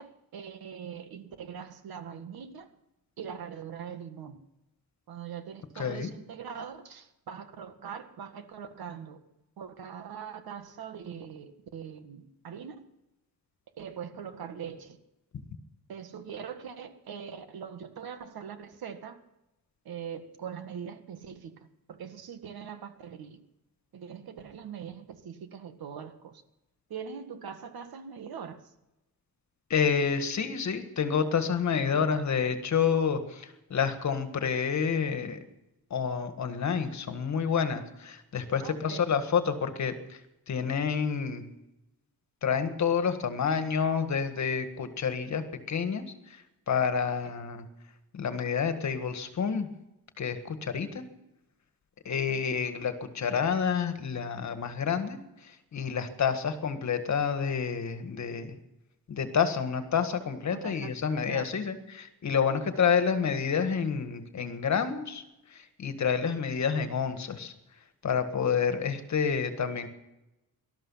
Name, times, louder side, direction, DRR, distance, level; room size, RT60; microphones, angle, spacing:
voice 1, 0.0-2.7 3.2-4.4 5.1-9.2 9.6-12.8 13.8-15.0 15.9-19.2 19.9-21.6 21.9-23.4 23.9-26.4 26.9-28.6 31.8-32.2 38.6-39.0 47.2-47.3 52.1-52.4 60.5-60.9 61.3-61.5 62.5-62.9, right 7 dB, 75° right, 8 dB, 1.9 m, -42 dB
voice 2, 5.8-6.1 29.7-35.4 35.9-40.2 40.5-41.5 42.4-47.7 48.1-49.7 50.2-51.0 52.1-58.6 59.1-67.5 68.0-69.9, left 6 dB, 50° left, 8 dB, 1.7 m, -29 dB
19.0 x 13.0 x 5.7 m, 0.93 s
wide cardioid pair, 165°, 37 cm